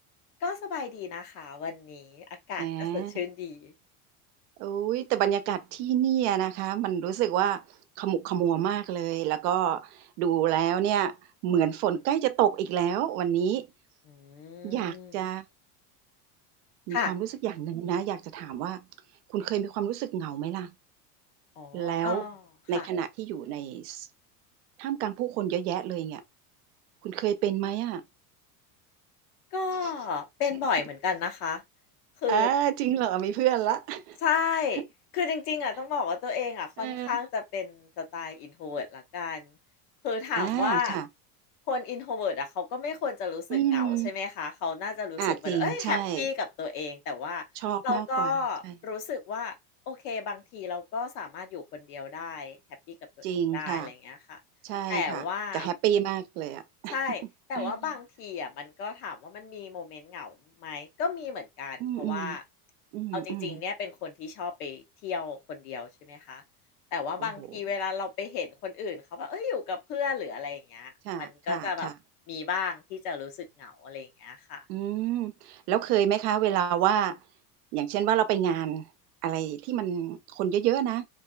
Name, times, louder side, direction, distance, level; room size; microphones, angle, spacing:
voice 1, 0.4-3.7 14.1-15.2 16.9-17.1 21.6-22.4 22.7-22.9 29.5-31.6 32.2-32.5 34.2-34.8 35.1-39.5 40.0-41.0 41.7-47.4 47.8-49.5 49.9-52.6 52.9-53.0 53.5-54.4 54.9-55.7 56.9-57.2 57.5-60.3 60.6-62.4 63.1-66.4 66.9-70.9 71.2-71.9 72.3-74.6, left 5 dB, 70° left, 0.9 m, -33 dB
voice 2, 2.6-3.1 4.6-7.6 8.0-11.2 11.4-13.7 14.6-15.4 16.9-18.8 19.3-20.7 21.7-22.2 22.7-24.1 24.8-26.2 27.0-28.0 32.3-34.2 36.8-37.2 40.4-41.1 43.5-44.1 45.2-46.2 47.6-48.3 48.6-48.7 53.2-53.9 54.6-55.2 55.5-56.9 57.6-57.7 61.8-62.4 62.9-63.6 67.2-67.5 71.0-71.9 74.7-77.2 77.7-78.8 79.2-81.1, right 10 dB, 75° right, 0.6 m, -28 dB
2.5 x 2.1 x 2.4 m
supercardioid pair, 100°, 46 cm